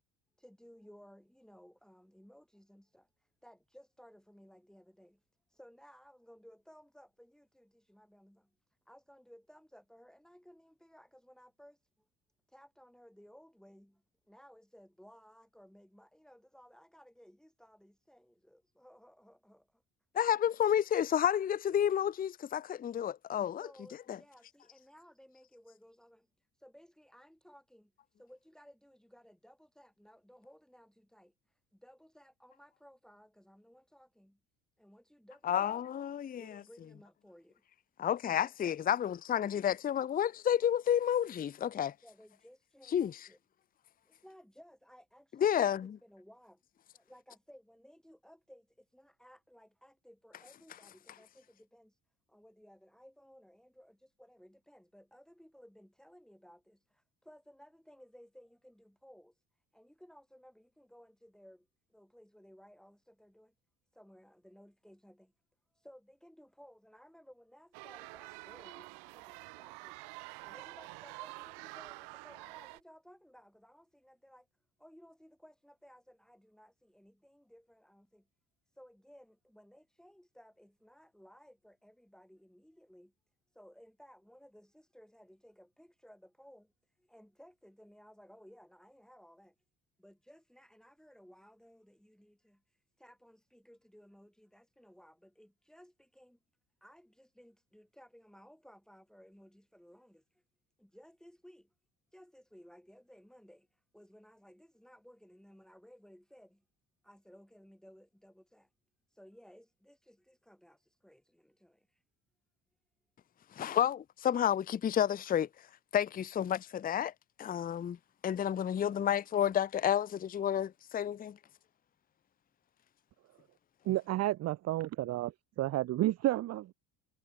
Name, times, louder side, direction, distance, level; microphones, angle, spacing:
voice 1, 0.4-5.2 5.5-8.5 8.9-11.8 12.5-19.8 23.6-26.3 26.6-27.9 28.2-31.3 31.7-34.4 34.8-35.8 36.4-37.6 38.3-38.5 42.0-43.4 44.0-46.6 46.9-52.0 52.3-59.4 59.7-63.5 63.9-65.3 65.7-70.0 70.4-74.5 74.8-78.3 78.8-83.1 83.5-86.7 87.0-89.6 90.0-96.4 96.8-100.4 100.8-101.7 102.1-106.6 107.0-108.7 109.1-112.0, equal, ahead, 6.8 m, -59 dB
voice 2, 20.1-23.7 24.1-24.2 35.4-36.6 38.0-41.9 42.9-43.1 45.4-45.9 113.5-115.5 115.9-117.1 117.4-118.0 118.2-121.4, left 9 dB, 25° left, 0.4 m, -30 dB
sound 1, 67.7-72.8, right 31 dB, 90° right, 1.3 m, -48 dB
voice 3, 123.9-126.7, right 15 dB, 45° right, 0.4 m, -31 dB
supercardioid pair, 85°, 38 cm